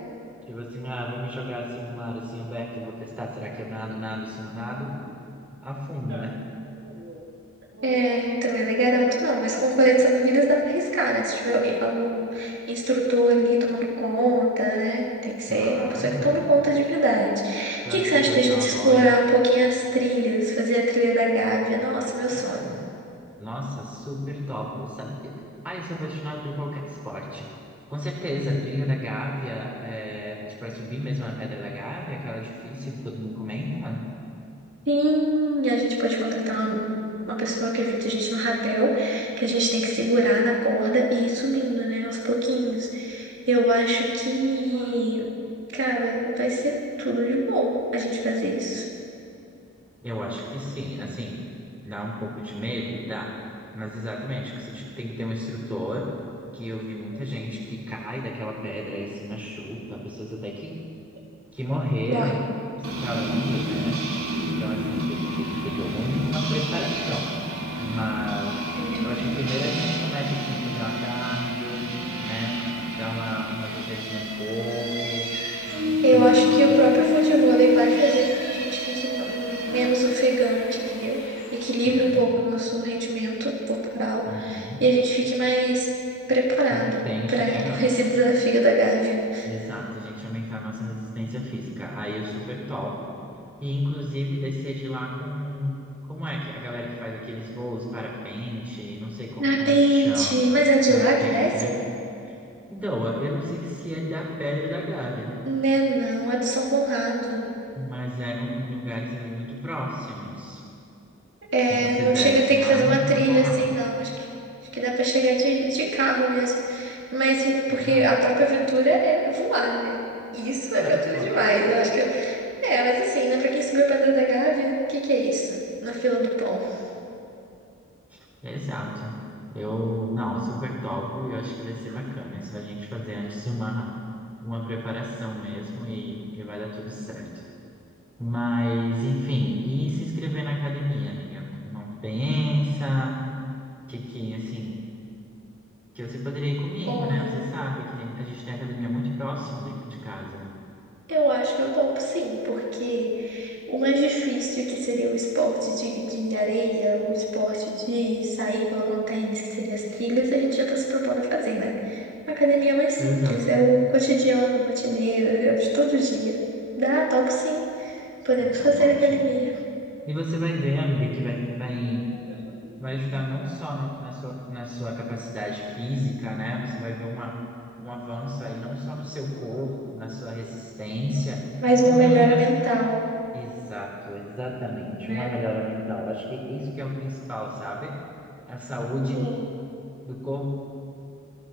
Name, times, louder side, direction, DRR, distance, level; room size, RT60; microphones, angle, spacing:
voice 1, 0.5-4.9 5.6-6.4 15.5-16.5 17.8-19.2 22.3-22.8 23.4-25.3 25.6-27.5 27.9-34.0 50.0-51.3 51.8-53.3 53.7-56.1 56.5-60.8 61.5-62.4 62.8-64.1 64.4-67.3 67.8-68.8 69.0-71.8 72.2-72.6 72.9-75.3 75.8-76.8 81.9-82.2 84.2-84.8 86.7-87.9 89.4-93.1 93.6-95.8 96.1-100.4 100.9-101.8 102.3-102.4 102.7-105.4 107.7-110.6 111.7-113.7 117.7-118.0 120.8-121.3 128.1-129.2 129.5-133.9 134.4-137.4 138.2-143.2 143.9-144.8 145.9-150.4 163.0-163.4 168.4-169.2 170.1-172.1 172.8-177.3 177.8-181.4 181.8-182.4 183.3-187.9 188.5-189.3 190.0-190.5, equal, 5° right, -2 dB, 4.5 m, -31 dB
voice 2, 7.7-22.6 34.9-45.3 45.7-48.9 62.1-62.4 68.8-69.1 76.0-85.9 86.3-89.5 99.4-101.7 105.5-107.4 111.5-114.1 114.7-120.0 120.3-126.8 146.9-147.4 151.1-166.4 166.8-169.5 172.2-172.3 172.6-172.8 173.1-173.2 179.5-179.6 181.6-183.0 185.0-185.3 189.1-189.4, right 1 dB, 55° right, -2 dB, 3.8 m, -22 dB
sound 1, 62.8-80.0, left 2 dB, 80° right, 3.3 m, -27 dB
sound 2, 73.5-82.2, left 3 dB, 65° left, 5.7 m, -42 dB
28.5 x 23.5 x 6.2 m, 2.6 s
head